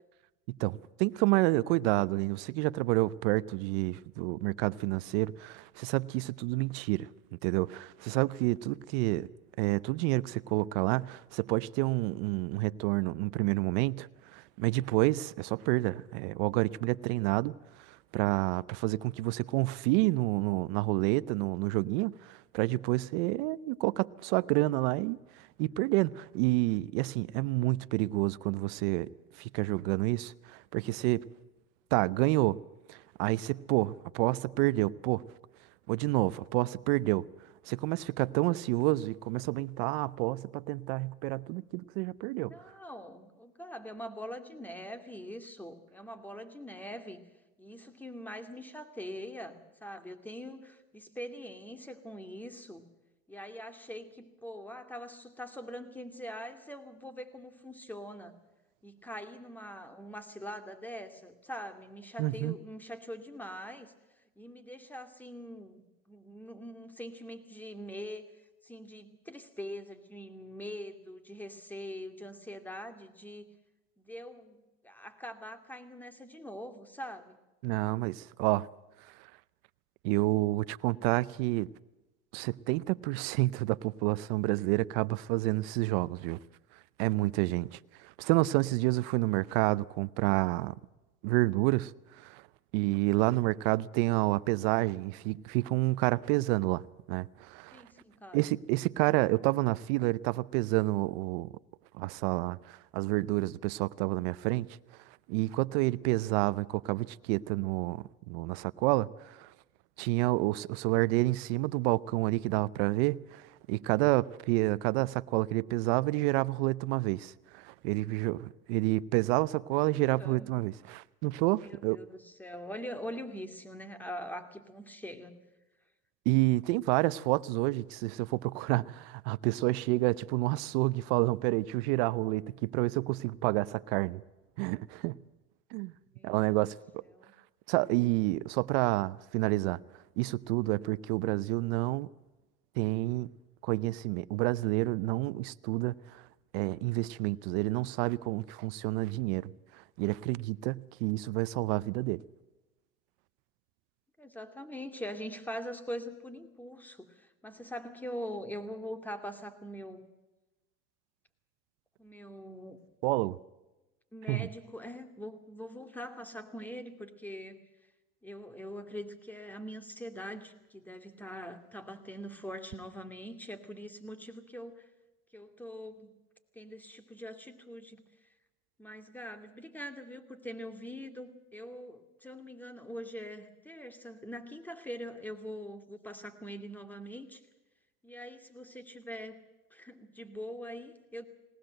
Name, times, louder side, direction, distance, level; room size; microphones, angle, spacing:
voice 1, 0.5-7.1 7.4-9.3 9.6-17.6 18.1-25.2 25.6-29.1 29.4-31.2 31.9-32.6 32.9-35.2 35.9-37.2 37.7-42.5 62.2-62.6 77.6-78.7 80.0-81.7 82.3-86.4 87.0-87.8 88.2-90.7 91.2-91.9 92.2-92.4 92.7-96.8 97.1-97.8 98.3-101.5 102.0-104.7 105.3-109.5 110.0-122.0 126.3-134.2 134.6-135.2 135.7-135.9 136.2-137.0 137.7-139.8 140.2-142.1 142.8-143.3 143.6-145.9 146.5-149.5 150.0-152.2 163.0-163.4 164.3-164.5, right 20 dB, 75° right, 0.7 m, -29 dB
voice 2, 42.4-47.2 47.6-52.9 53.3-58.4 58.8-63.9 64.4-68.3 68.6-73.5 74.0-77.4 97.7-98.4 119.9-120.5 121.5-125.3 136.1-136.6 137.0-137.3 154.2-160.1 162.0-162.8 164.1-167.7 168.2-174.9 175.3-176.1 176.5-178.0 178.8-187.4 188.0-189.4 189.7-191.3, equal, 5° left, 2.4 m, -43 dB
19.5 x 19.5 x 7.8 m
supercardioid pair, 100°, 30 cm